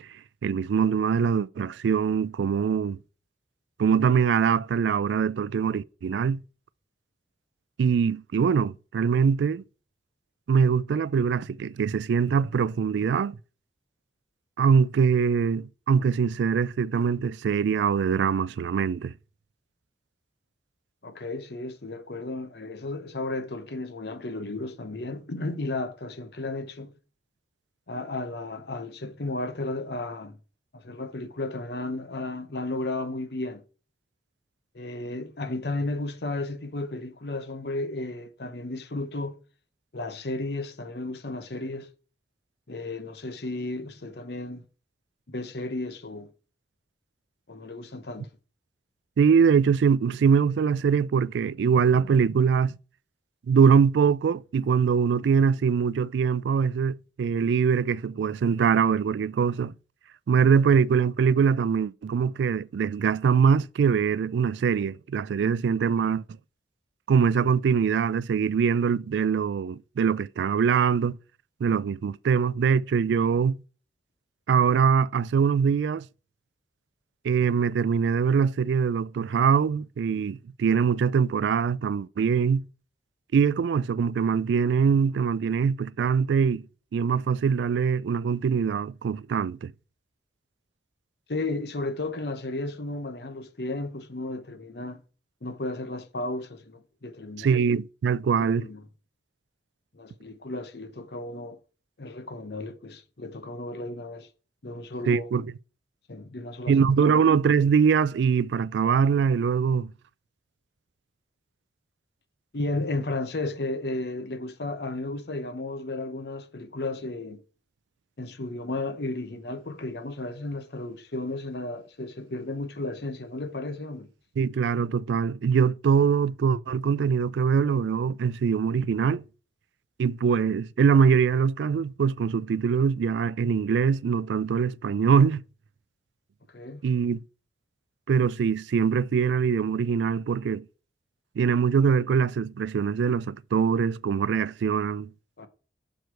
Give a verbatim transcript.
El mismo tema de la duración, cómo, cómo también adaptan la obra de Tolkien original. Y, y bueno, realmente me gusta la película así, que, que se sienta profundidad, aunque, aunque sin ser estrictamente seria o de drama solamente. Ok, sí, estoy de acuerdo. Eh, Esa, esa obra de Tolkien es muy amplia y los libros también. Y la adaptación que le han hecho a, a la- al séptimo arte, a, a hacer la película, también han- a- la han logrado muy bien. Eh, a mí también me gusta ese tipo de películas, hombre. Eh, también disfruto las series, también me gustan las series. Eh, no sé si usted también ve series o, o no le gustan tanto. Sí, de hecho sí, sí me gusta la serie porque igual las películas duran poco y cuando uno tiene así mucho tiempo a veces eh, libre que se puede sentar a ver cualquier cosa, ver de película en película también como que desgasta más que ver una serie. La serie se siente más como esa continuidad de seguir viendo el- de lo, de lo que están hablando, de los mismos temas. De hecho, yo ahora hace unos días eh, me terminé de ver la serie de Doctor House y tiene muchas temporadas también. Y es como eso, como que mantienen, te mantienen expectante y, y es más fácil darle una continuidad constante. Sí, y sobre todo que en las series uno maneja los tiempos, uno determina, uno puede hacer las pausas, uno determina qué Sí, tal cual. capítulo. En las películas, si le toca a uno, es recomendable, pues le toca a uno verla de una vez, de un Sí, solo, porque sen- de una sola si no dura sentada. uno tres días y para acabarla y luego, Y en, en francés, que eh, le gusta, a mí me gusta, digamos, ver algunas películas eh, en su idioma original, porque, digamos, a veces en las traducciones en la- se, se pierde mucho la esencia, ¿no le parece, hombre? sí, claro, total. Yo todo, todo el contenido que veo lo veo en su idioma original y pues en la mayoría de los casos pues con subtítulos ya en inglés, no tanto el español. Ok. Y, pero sí, siempre fiel al idioma original porque tiene mucho que ver con las expresiones de los actores, cómo reaccionan.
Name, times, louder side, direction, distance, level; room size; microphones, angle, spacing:
voice 1, 0.4-3.0 3.8-6.4 7.8-9.6 10.5-13.4 14.6-19.1 49.2-52.8 53.5-59.7 60.3-66.2 67.1-71.2 71.6-73.6 74.5-76.1 77.2-82.6 83.3-86.6 86.9-89.7 97.4-98.7 105.1-105.5 106.7-109.9 124.4-129.2 130.0-135.4 136.8-137.2 138.1-140.7 141.4-145.1, right 6 dB, 75° right, 0.3 m, -23 dB
voice 2, 21.0-27.0 27.9-30.4 30.7-33.6 34.7-39.3 39.9-41.9 42.7-44.6 45.3-46.3 47.5-48.3 91.3-95.0 95.4-97.6 98.4-98.8 99.9-101.6 102.0-104.3 104.6-105.3 106.1-107.1 112.5-117.4 118.2-124.1 136.5-136.9 145.4-145.5, left 2 dB, 60° left, 0.9 m, -34 dB
6.5 x 4.6 x 4.5 m
head